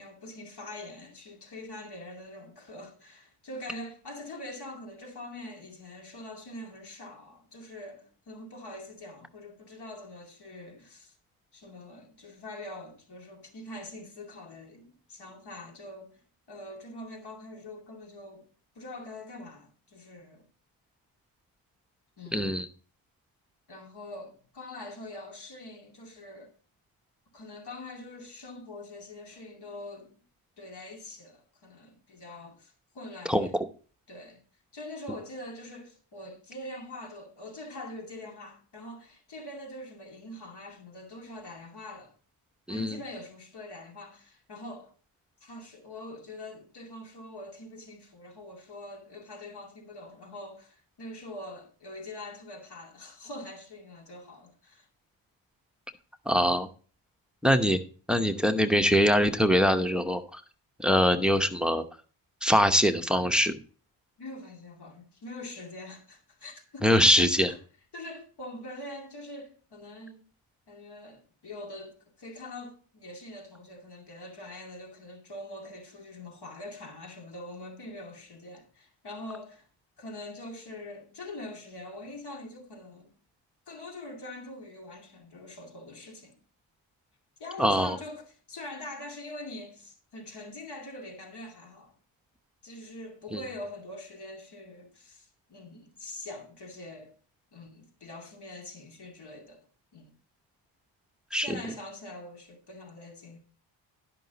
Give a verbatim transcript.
要不停发言去推翻别人的那种课，就感觉，而且特别像可能这方面以前受到训练很少，就是可能会不好意思讲，或者不知道怎么去什么，就是发表，比如说批判性思考的想法，就呃这方面刚开始就根本就不知道该干嘛，就是嗯。嗯然后刚来的时候也要适应，就是可能刚开始就是生活、学习的事情都怼在一起了，可能比较混乱一点。痛苦。对，就那时候我记得，就是我接电话就，我最怕的就是接电话，然后这边的就是什么银行啊什么的都是要打电话的，然后基嗯本有什么事都得打电话，然后他是我觉得对方说我听不清楚，然后我说又怕对方听不懂，然后那个是我有一阶段特别怕的，后来适应了就好了。啊，那你那你在那边学业压力特别大的时候，呃，你有什么发泄的方式？没有发现好事，没有时间，没有时间。就是我们班练，就是可能感觉有的可以看到，也是你的同学，可能别的专业的就可能周末可以出去什么划个船啊什么的，我们并没有时间，然后可能就是真的没有时间，我印象里就可能更多就是专注于完成这个手头的事情。压力上啊，就虽然大，但是因为你很沉浸在这个里，感觉还好，就是不会嗯有很多时间去嗯想这些嗯比较负面的情绪之类的。嗯，现在是。想起来我是不想再经历。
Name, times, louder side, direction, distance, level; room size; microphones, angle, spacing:
voice 1, 0.0-11.1 11.5-16.2 16.5-18.5 18.7-20.5 22.2-22.5 23.7-26.5 27.3-30.1 30.6-33.5 34.1-34.4 34.7-42.1 42.7-44.9 45.4-54.9 64.2-67.6 67.9-70.2 70.7-79.7 80.0-83.1 83.7-86.4 87.4-91.9 92.6-97.2 97.5-99.7 99.9-100.1 101.3-103.4, left 1 dB, 50° left, 2.5 m, -44 dB
voice 2, 22.3-22.7 33.3-33.7 42.7-43.0 56.3-56.7 57.4-57.8 58.1-60.4 60.8-61.8 62.4-63.5 66.8-67.5 87.6-87.9 93.3-93.4 101.3-101.6, equal, ahead, 0.9 m, -23 dB
11.0 x 6.0 x 4.0 m
cardioid pair, 85°, 49 cm